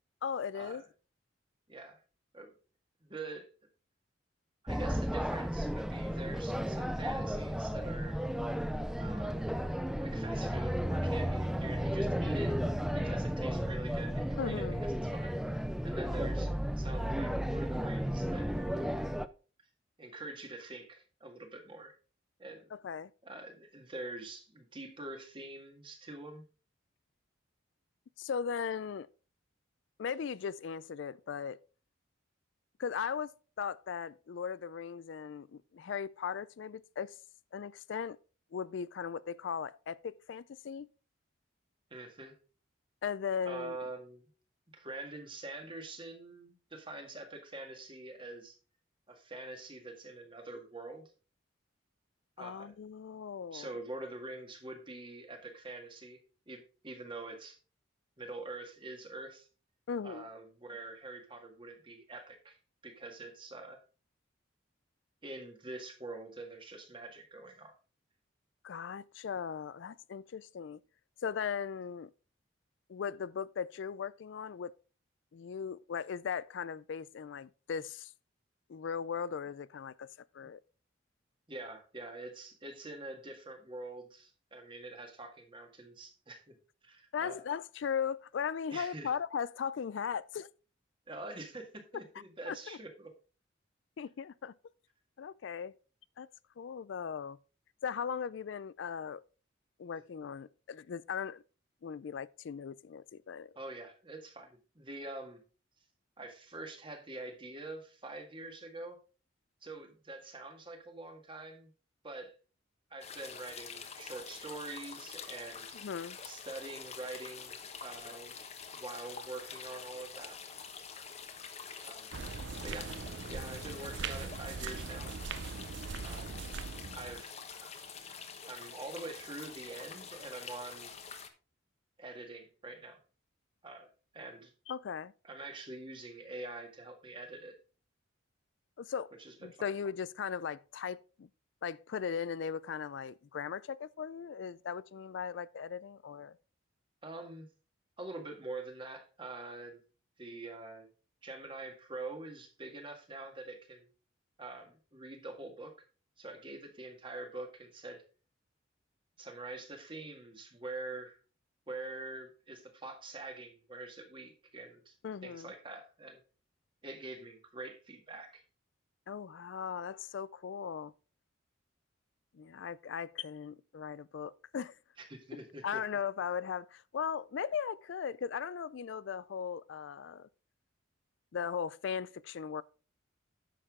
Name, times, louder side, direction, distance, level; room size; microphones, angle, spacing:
voice 1, 0.2-0.8 14.4-14.8 22.7-23.1 28.2-29.1 30.0-31.6 32.8-37.2 37.5-38.2 38.5-40.9 43.0-43.8 52.4-53.7 59.9-60.3 68.6-70.8 71.2-72.1 72.9-74.7 75.3-78.1 78.7-80.6 87.1-90.5 92.5-92.8 94.0-94.5 95.2-95.7 96.2-96.3 96.6-97.4 97.8-99.2 99.8-101.4 101.8-103.5 115.8-116.2 134.7-135.1 138.8-139.1 139.4-141.3 141.6-146.4 165.0-165.5 169.1-170.9 172.3-174.8 175.6-180.3 181.3-182.6, left 7 dB, 70° left, 0.4 m, -38 dB
voice 2, 1.7-2.0 2.3-2.5 3.0-3.5 4.6-8.2 9.0-9.5 10.0-12.6 12.9-15.4 15.8-19.1 20.0-21.9 22.4-22.7 23.2-26.4 41.9-42.3 43.4-44.3 44.7-48.6 49.1-51.0 52.4-52.7 53.5-56.2 56.5-57.6 58.2-59.5 60.0-62.6 62.8-63.8 65.2-67.7 81.5-86.6 86.8-87.4 88.7-89.1 91.1-93.1 103.6-105.4 106.2-109.0 109.6-111.7 112.0-112.3 112.9-115.8 116.2-118.4 118.7-120.4 121.8-122.1 122.6-122.9 123.3-125.1 126.0-126.4 126.9-127.4 127.6-127.7 128.5-130.9 132.0-133.0 133.6-134.5 135.2-137.6 139.2-139.7 147.0-147.5 148.0-149.8 150.2-150.9 151.2-153.9 154.4-155.7 156.2-158.0 159.2-161.2 161.7-165.0 165.2-166.2 166.8-168.4 175.0-175.8, right 2 dB, 25° right, 1.7 m, -45 dB
sound 1, 4.7-19.3, equal, 5° right, 0.4 m, -33 dB
Small waterfall in mountain forest, 113.0-131.3, left 6 dB, 35° left, 1.1 m, -47 dB
sound 2, 122.1-127.2, right 5 dB, 60° right, 0.6 m, -41 dB
10.0 x 6.7 x 3.6 m
head